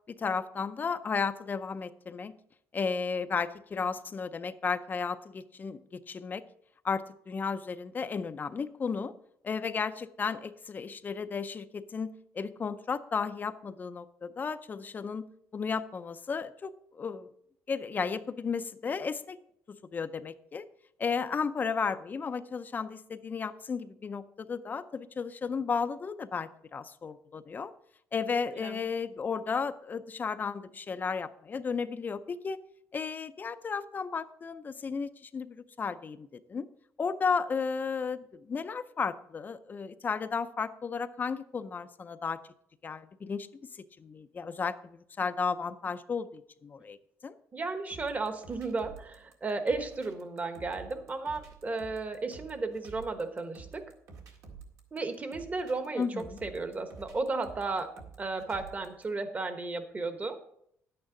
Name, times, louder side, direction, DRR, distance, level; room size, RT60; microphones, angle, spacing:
voice 1, 0.1-2.3 2.7-6.4 6.8-9.1 9.4-17.3 17.7-19.4 19.7-20.7 21.0-27.7 28.1-32.6 32.9-36.7 37.0-42.4 42.8-43.5 44.0-44.7 45.2-47.0 47.2-47.3 56.0-56.4, left 5 dB, 35° left, 11 dB, 0.5 m, -34 dB
voice 2, 47.5-53.8 54.9-57.9 58.2-60.4, right 3 dB, 30° right, 8 dB, 1.1 m, -34 dB
sound 1, 47.9-59.0, right 5 dB, 80° right, 1.9 m, -50 dB
10.5 x 8.8 x 3.8 m, 0.72 s
cardioid pair, 105°, 5 cm